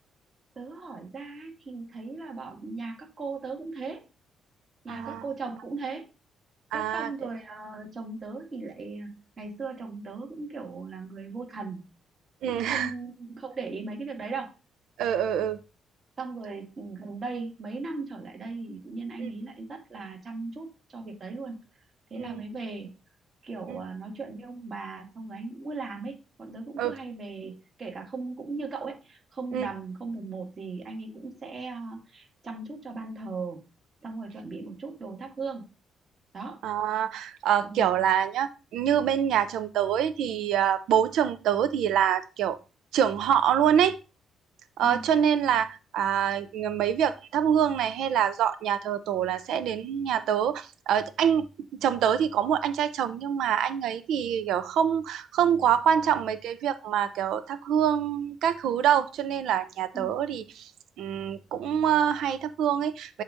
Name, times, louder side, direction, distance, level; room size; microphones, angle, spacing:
voice 1, 0.6-4.0 4.8-6.1 6.7-11.8 12.5-14.5 16.2-21.5 22.1-22.9 23.4-26.1 26.4-33.6 34.0-35.6 36.3-36.6 37.6-37.9 44.8-45.0 59.9-60.1, right 3 dB, 40° right, 2.3 m, -37 dB
voice 2, 4.9-5.2 6.7-7.1 12.4-12.9 15.0-15.6 19.2-19.3 22.1-22.4 23.7-23.8 26.8-26.9 29.5-29.7 36.6-42.6 42.9-44.0 44.8-51.5 51.8-60.7 61.0-63.2, right 9 dB, 80° right, 0.7 m, -25 dB
7.3 x 2.8 x 5.1 m
cardioid pair, 90°, 0 cm